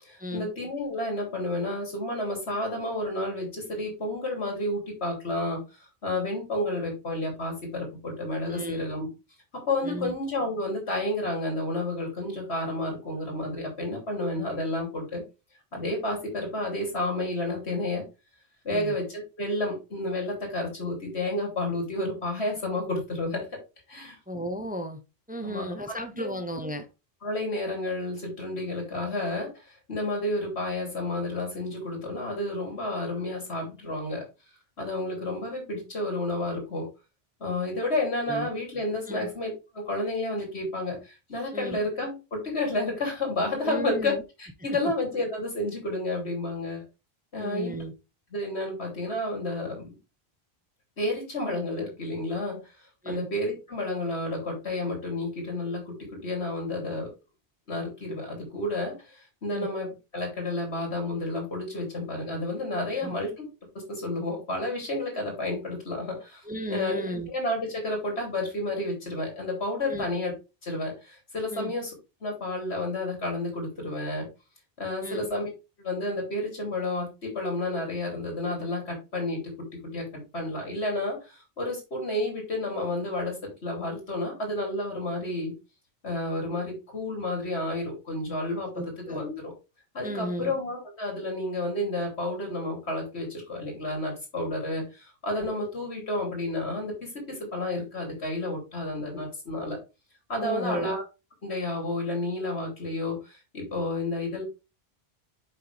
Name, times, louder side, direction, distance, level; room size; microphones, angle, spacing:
voice 1, 0.0-5.6 6.0-9.1 9.5-15.2 15.7-18.0 18.6-23.5 23.9-24.2 25.4-26.4 27.2-34.2 34.8-36.9 37.4-46.8 47.3-47.7 48.3-50.0 51.0-52.6 53.0-57.1 57.7-63.5 63.7-66.4 66.7-67.0 67.3-70.3 70.6-71.9 72.2-74.3 74.8-75.5 75.8-85.5 86.0-88.7 89.1-89.5 89.9-99.8 100.3-101.0 101.4-104.4, left 2 dB, 90° left, 3.5 m, -31 dB
voice 2, 8.5-8.9 9.8-10.1 18.7-19.0 24.3-25.0 25.3-26.9 38.3-38.5 39.1-39.3 41.5-41.8 43.6-44.2 47.4-47.9 53.0-53.3 59.5-59.7 62.9-63.1 66.4-67.3 69.9-70.1 71.5-71.7 75.0-75.3 88.7-89.2 90.0-90.5 100.4-100.9, equal, 10° right, 0.8 m, -34 dB
7.6 x 5.6 x 3.4 m
omnidirectional pair, 1.1 m